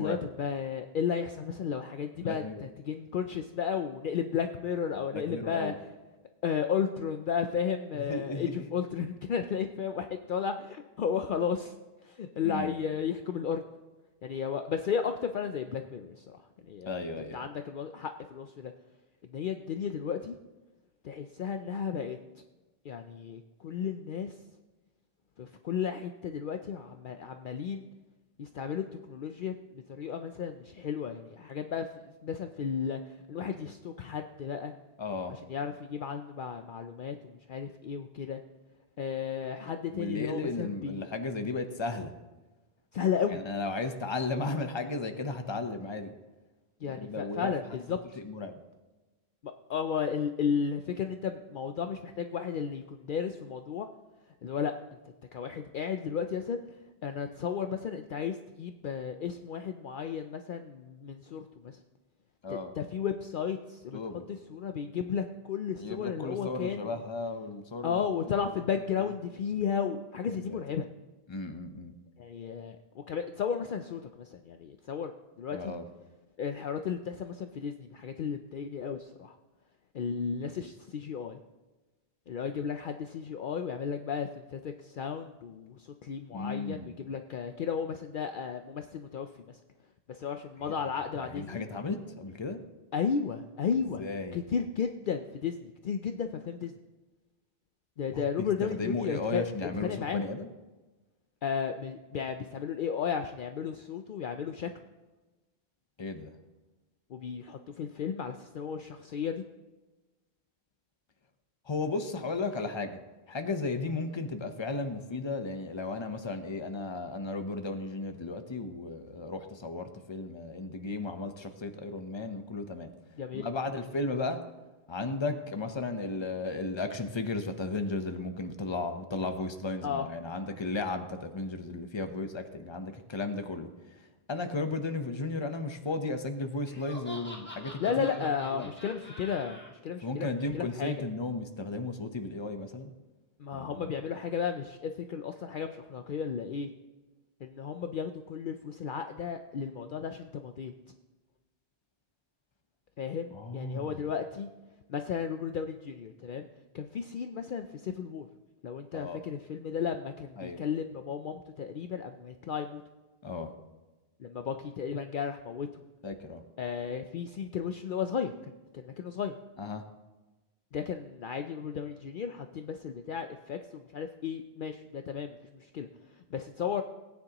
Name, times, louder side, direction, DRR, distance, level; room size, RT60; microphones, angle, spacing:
voice 1, 0.0-5.7 6.4-11.7 12.0-13.6 14.2-16.4 16.7-17.0 17.3-18.7 19.3-20.4 21.0-22.2 22.8-24.3 25.4-27.9 28.4-31.9 32.2-33.0 33.3-34.7 35.3-38.4 39.0-41.1 42.9-43.4 46.8-47.6 47.9-48.0 49.4-53.9 54.4-54.7 55.3-56.6 57.0-61.8 62.5-64.0 64.5-66.9 67.8-70.9 72.2-75.1 75.4-75.7 76.4-79.4 79.9-81.4 82.3-89.6 90.1-91.6 92.9-94.0 94.3-96.7 98.0-100.3 101.4-104.7 107.1-109.4 123.2-123.5 129.8-130.1 137.8-140.3 140.5-140.9 143.4-146.7 147.4-150.7 153.0-154.5 154.9-156.5 156.7-158.3 158.6-162.8 164.2-165.7 166.6-169.4 170.7-175.9 176.3-176.8, left 7 dB, 60° left, 6 dB, 0.7 m, -34 dB
voice 2, 2.2-2.6 5.0-5.8 7.9-8.7 12.4-12.7 16.9-17.5 35.0-35.4 39.9-42.1 43.3-46.1 46.9-47.5 48.2-48.6 62.4-62.7 63.9-64.3 65.8-68.1 68.4-68.6 69.0-69.1 70.3-70.6 71.3-71.9 75.5-75.8 86.3-86.9 90.6-90.7 91.1-92.6 94.0-94.4 98.1-100.5 106.0-106.3 111.6-113.0 113.3-122.9 123.3-124.4 124.9-138.7 140.0-142.9 143.5-143.9 153.3-154.1 158.9-159.2 160.4-160.6 163.2-163.5 166.0-166.4 169.6-169.8, left 3 dB, 30° left, 7 dB, 0.8 m, -35 dB
Laughter, 136.7-139.7, equal, 10° left, 1.6 m, -46 dB
18.5 x 9.5 x 3.0 m, 1.2 s
omnidirectional pair, 1.0 m